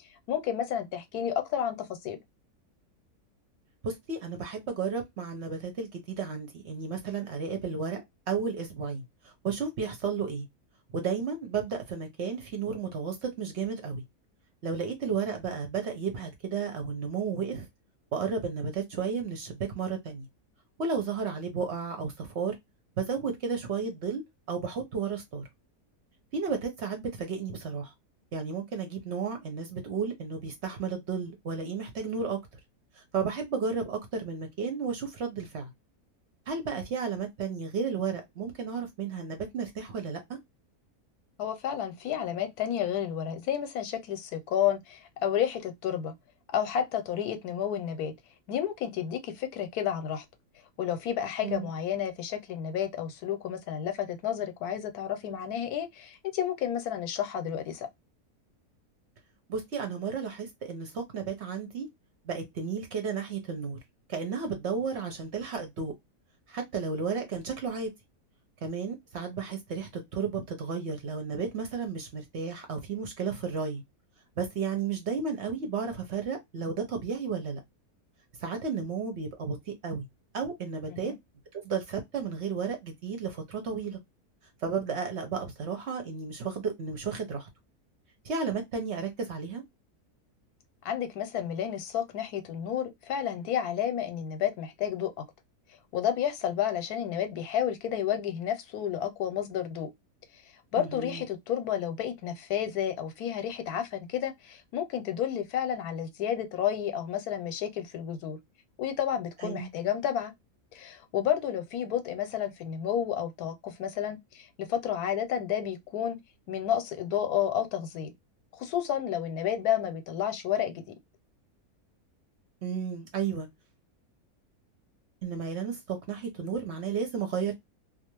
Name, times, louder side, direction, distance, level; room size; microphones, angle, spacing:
voice 1, 0.3-2.2 41.4-46.1 46.5-48.1 48.5-50.2 50.8-57.9 80.9-81.2 90.8-95.2 95.9-99.9 100.7-108.4 108.8-110.3 110.7-116.2 116.5-118.1 118.6-120.8, left 9 dB, 85° left, 1.1 m, -31 dB
voice 2, 3.8-8.0 8.3-10.5 10.9-14.0 14.6-17.7 18.1-20.3 20.8-22.6 23.0-25.5 26.3-27.9 28.3-32.4 33.0-35.7 36.5-40.4 51.4-51.7 59.5-61.9 62.2-63.8 64.1-65.9 66.5-67.9 68.6-73.8 74.4-77.6 78.4-80.1 80.3-81.1 81.6-84.0 84.6-87.5 88.2-89.6 100.8-101.2 109.4-109.7 122.6-123.5 125.2-127.5, right 5 dB, 60° right, 0.8 m, -33 dB
2.4 x 2.3 x 2.9 m
omnidirectional pair, 1.6 m